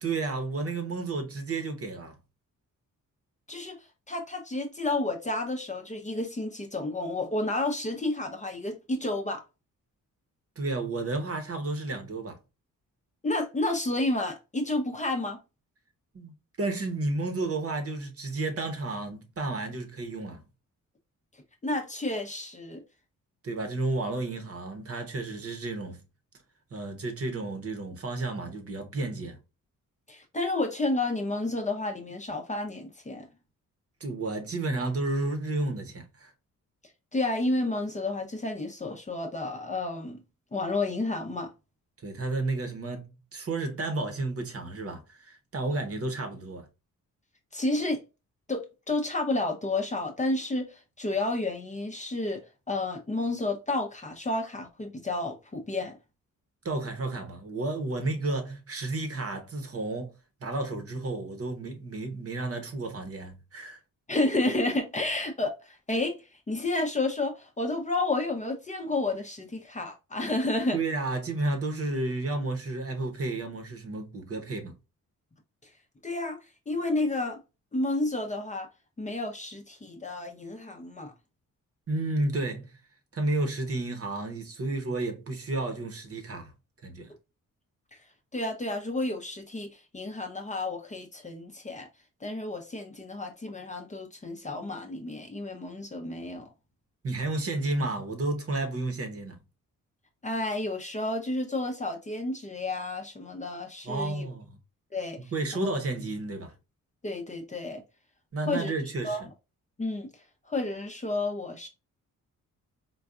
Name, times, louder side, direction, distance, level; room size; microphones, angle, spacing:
voice 1, 0.0-2.2 10.6-12.4 16.1-20.4 23.4-26.0 26.7-29.4 34.0-36.3 42.0-46.7 56.6-60.1 60.4-63.8 70.7-74.8 81.9-82.8 83.1-86.5 86.8-87.1 97.0-99.4 103.8-104.5 105.2-106.5 108.3-109.2, right 2 dB, 45° right, 0.9 m, -32 dB
voice 2, 4.1-9.4 13.2-15.4 21.6-22.8 30.1-33.3 37.1-40.2 40.5-41.5 47.5-48.0 48.5-52.4 52.7-56.0 64.1-66.2 66.5-70.8 76.0-76.4 76.7-77.4 77.7-78.7 79.0-81.1 88.3-91.9 92.2-96.5 100.2-104.2 104.9-105.2 105.5-105.7 107.0-107.8 108.5-108.7 109.0-109.3 109.8-110.1 110.5-111.7, left 2 dB, 20° left, 0.6 m, -31 dB
3.9 x 2.3 x 2.3 m
cardioid pair, 95°, 33 cm